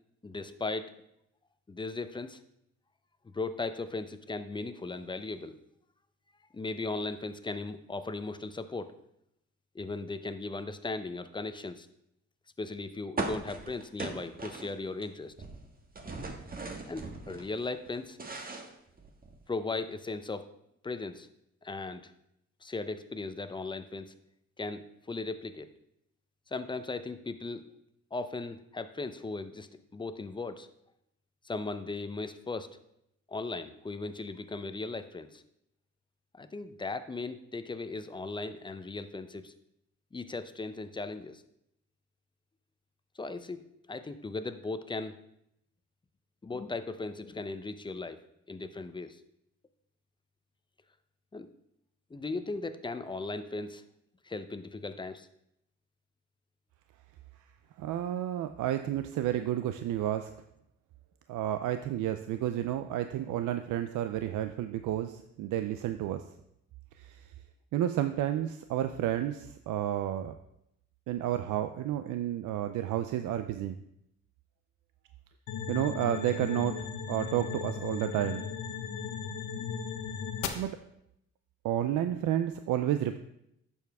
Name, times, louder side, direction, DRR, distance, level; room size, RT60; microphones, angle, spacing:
voice 1, 0.2-0.9 1.7-2.4 3.3-5.6 6.5-8.9 9.7-11.9 12.6-15.3 16.9-18.2 19.5-20.5 20.8-21.3 21.6-22.1 22.6-24.1 24.6-25.7 26.5-27.6 28.1-30.7 31.4-32.7 33.3-35.4 36.3-39.5 40.1-41.4 43.2-43.6 43.9-45.2 46.4-48.2 48.5-49.2 51.3-51.5 52.1-53.8 54.2-55.3, left 3 dB, 15° left, 11 dB, 0.7 m, -37 dB
sound 1, 13.2-15.0 15.3-17.5 17.9-19.4, right 3 dB, 30° right, 1.4 m, -39 dB
voice 2, 57.8-60.3 61.3-66.2 67.0-67.2 67.7-70.3 71.1-73.8 75.7-78.5 80.5-80.7 81.6-83.2, right 12 dB, 80° right, 9 dB, 0.5 m, -31 dB
sound 2, 75.5-80.5, left 7 dB, 90° left, 1.0 m, -36 dB
10.5 x 7.1 x 3.5 m, 0.79 s
cardioid pair, 90°, 30 cm